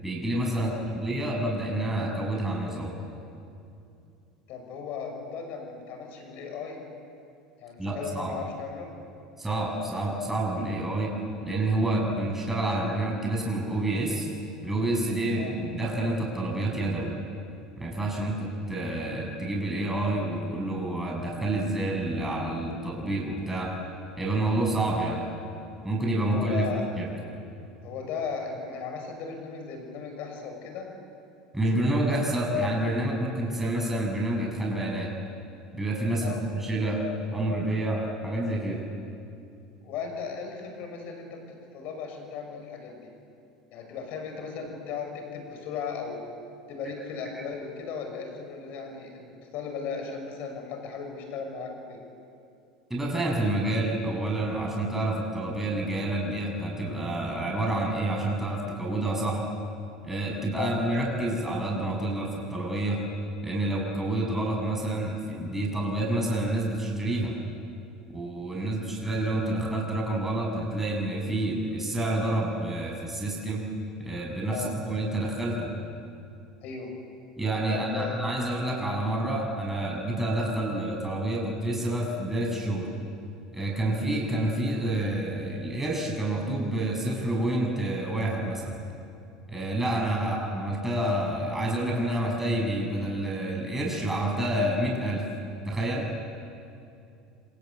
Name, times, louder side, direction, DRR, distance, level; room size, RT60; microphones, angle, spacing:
voice 1, 0.0-2.9 7.8-8.4 9.4-11.2 11.4-14.3 14.6-17.1 17.8-23.7 24.2-25.2 25.8-26.6 27.0-27.1 31.5-35.1 35.7-38.8 52.9-59.4 60.0-63.0 63.4-67.4 68.1-73.6 74.0-75.7 77.4-82.9 83.5-88.8 89.5-95.3 95.7-96.1, right 1 dB, 5° right, -2 dB, 7.1 m, -28 dB
voice 2, 4.5-6.8 7.6-8.9 15.3-15.5 18.1-18.3 26.3-26.8 27.8-30.9 36.2-36.4 39.8-43.1 43.7-46.3 46.7-52.0 60.5-60.7 68.5-68.7 74.5-74.7 76.6-76.9 77.7-78.2 90.0-90.4, left 6 dB, 50° left, 4 dB, 6.4 m, -36 dB
27.0 x 26.5 x 8.2 m, 2.6 s
figure-of-eight pair, 75°, 4 cm